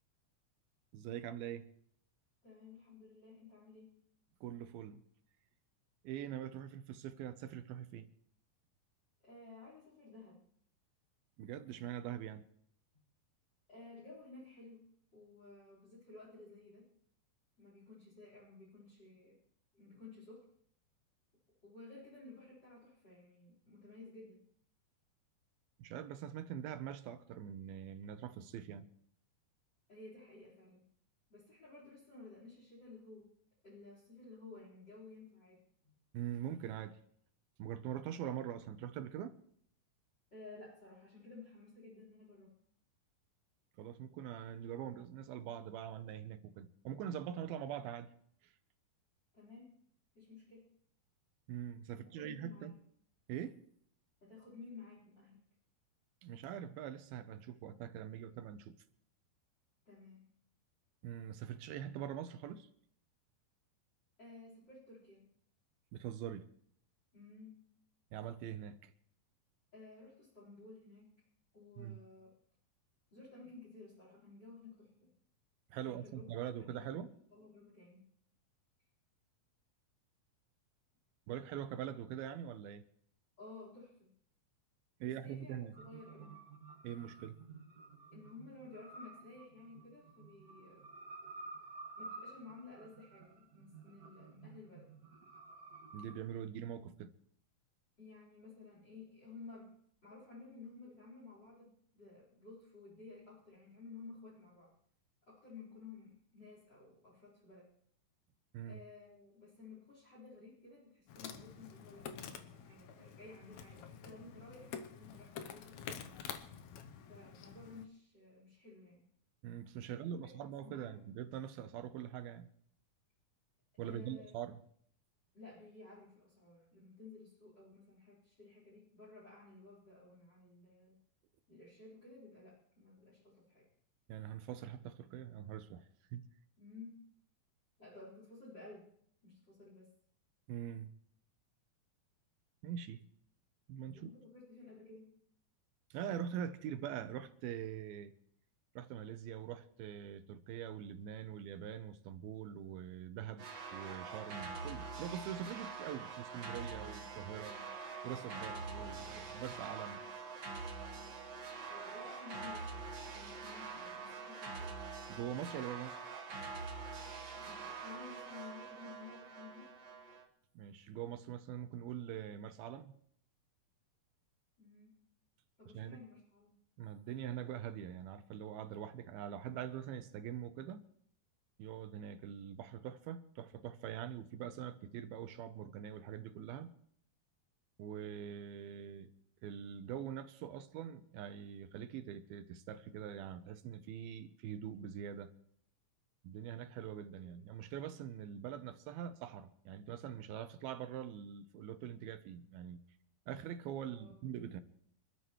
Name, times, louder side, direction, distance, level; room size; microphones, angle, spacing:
voice 1, 0.9-1.7 4.4-5.0 6.0-8.1 11.4-12.4 25.8-28.9 36.1-37.0 37.6-39.4 43.8-48.1 51.5-52.7 53.3-53.6 56.2-58.7 61.0-62.7 65.9-66.5 68.1-68.9 71.8-72.0 75.7-77.1 81.3-82.8 85.0-85.7 86.8-87.4 95.9-97.1 108.5-108.8 119.4-122.5 123.8-124.6 134.1-135.9 136.1-136.3 140.5-140.9 142.6-143.0 143.7-144.1 145.9-148.1 148.8-157.6 158.0-160.0 165.1-166.1 170.6-172.9 175.7-176.0 176.8-180.8 181.6-186.7 187.8-189.1 189.4-195.3 196.2-202.8 203.3-204.6, right 10 dB, 85° right, 2.7 m, -43 dB
voice 2, 2.4-4.0 9.2-10.4 12.9-13.0 13.7-16.9 17.6-19.4 19.7-20.5 21.6-24.5 29.9-30.9 31.3-33.3 33.6-36.0 40.3-42.6 49.3-49.7 50.1-50.7 52.0-52.8 54.2-55.4 59.8-60.3 64.2-65.3 67.1-67.7 69.7-71.2 71.5-72.3 73.1-75.1 75.8-76.3 76.7-78.1 83.4-84.1 85.0-86.4 88.1-90.8 92.0-94.9 98.0-99.8 100.0-104.7 105.2-107.7 108.6-116.1 117.1-119.0 119.9-121.1 123.8-124.3 125.3-131.0 131.5-133.7 136.6-137.0 137.8-138.9 139.2-139.9 143.9-145.2 157.3-157.7 158.9-159.3 161.7-162.8 163.1-164.8 167.3-169.7 174.6-175.0 175.6-176.6 197.1-197.4 203.8-204.3, left 3 dB, 30° left, 4.8 m, -55 dB
sound 1, 85.7-96.2, right 3 dB, 40° right, 1.4 m, -53 dB
Insect, 111.1-117.8, left 7 dB, 75° left, 1.6 m, -49 dB
sound 2, 153.4-170.2, right 4 dB, 60° right, 1.2 m, -45 dB
26.5 x 12.5 x 3.1 m
omnidirectional pair, 4.3 m